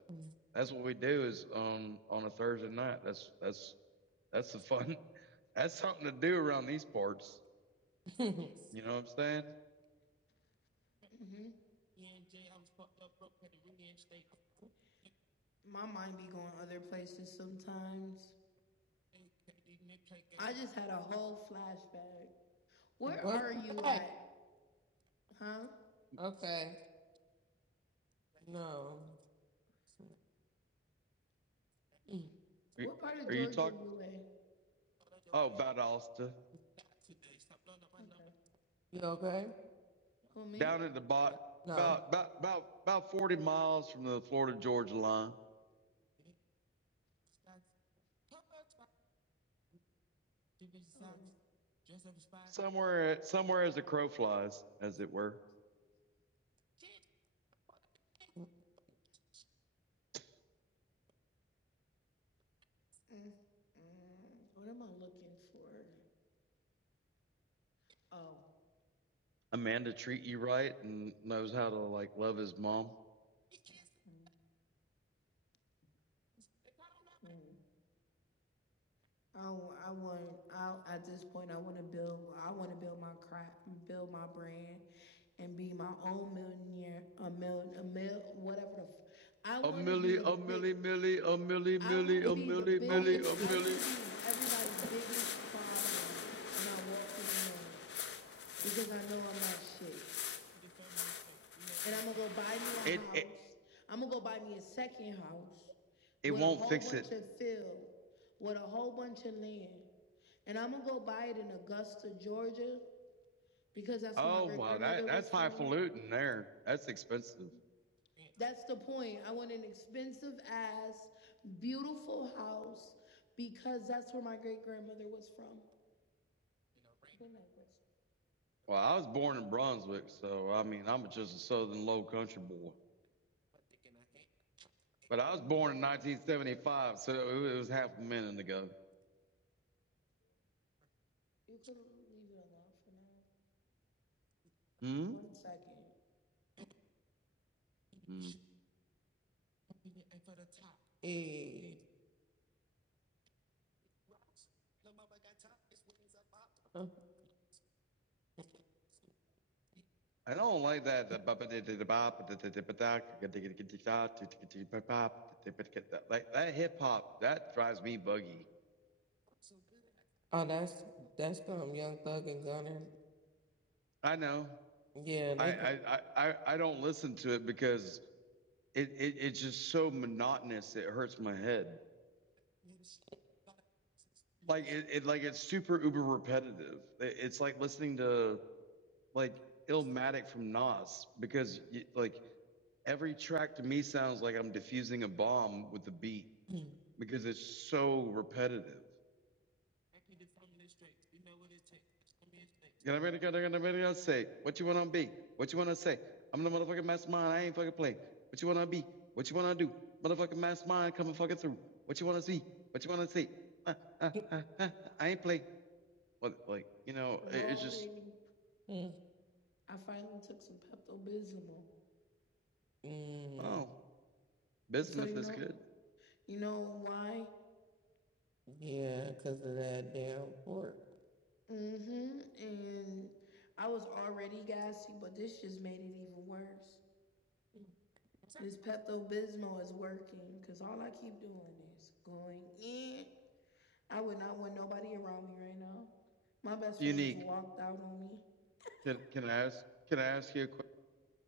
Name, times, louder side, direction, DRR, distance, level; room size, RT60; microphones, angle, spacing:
voice 1, 0.5-3.7 4.3-5.0 5.5-7.4 8.7-9.5 32.8-32.9 33.3-33.7 35.3-36.3 40.6-41.3 41.8-45.3 52.5-55.4 60.1-60.2 69.5-72.9 89.6-93.8 102.8-103.2 106.2-107.0 114.1-117.5 128.7-132.7 135.1-138.7 144.8-145.2 148.1-148.4 160.3-165.1 165.5-168.4 174.0-174.6 175.4-178.0 178.7-181.8 184.5-188.4 189.1-189.3 189.7-192.1 192.8-196.2 197.0-198.8 202.8-205.1 205.4-206.0 206.3-208.0 208.3-208.8 209.2-209.7 210.0-211.6 211.9-212.4 212.7-213.3 213.7-215.4 216.2-217.8 223.4-223.7 224.7-225.5 246.8-247.1 248.8-249.6 249.9-250.6, right 4 dB, 65° right, 19 dB, 0.7 m, -36 dB
voice 2, 8.1-8.5 12.0-12.6 13.0-13.1 13.6-14.2 19.1-19.3 19.7-20.4 23.1-23.4 23.8-24.0 26.2-26.8 28.5-29.2 30.0-30.1 32.1-32.3 35.1-35.3 37.2-37.4 37.7-38.2 38.9-39.5 41.3-41.4 41.7-42.0 47.5-47.6 48.3-48.6 50.6-51.2 51.9-52.5 56.8-57.0 58.4-58.5 59.3-59.4 73.6-73.8 76.8-77.2 92.2-92.3 92.9-93.0 93.4-93.5 98.6-98.7 100.6-101.8 118.2-118.3 126.8-127.2 133.9-134.2 134.6-134.7 146.6-146.7 147.9-148.4 149.8-150.8 151.0-151.8 154.1-154.2 154.8-155.6 156.1-156.5 156.7-156.9 169.4-169.8 170.3-172.9 174.9-175.6 182.6-183.0 184.4-184.5 196.5-196.7 200.1-201.6 202.3-202.7 218.7-219.0 222.8-223.6 228.5-230.8 237.5-237.7 238.3-238.4, right 2 dB, 25° right, 13 dB, 1.0 m, -44 dB
voice 3, 11.1-11.5 15.6-18.3 20.4-22.3 22.7-24.1 25.3-25.7 32.8-34.3 38.0-38.3 40.3-40.7 50.9-51.3 63.1-63.3 63.7-66.0 68.1-68.4 74.0-74.3 77.2-77.6 79.3-90.6 91.8-96.2 96.6-97.8 98.6-100.0 101.8-103.3 103.7-105.7 106.2-107.9 108.4-109.8 110.2-112.8 113.7-115.7 117.5-117.6 118.4-125.6 127.1-127.6 135.3-135.8 141.5-143.2 145.1-145.9 217.2-218.1 219.7-221.6 225.0-225.6 226.0-227.3 231.5-236.8 238.4-243.1 243.6-245.9 246.4-248.2 248.6-249.0, left 2 dB, 65° left, 11 dB, 1.6 m, -44 dB
sound 1, 93.2-102.9, left 8 dB, 80° left, 1.7 m, -42 dB
28.5 x 21.0 x 6.9 m, 1.4 s
head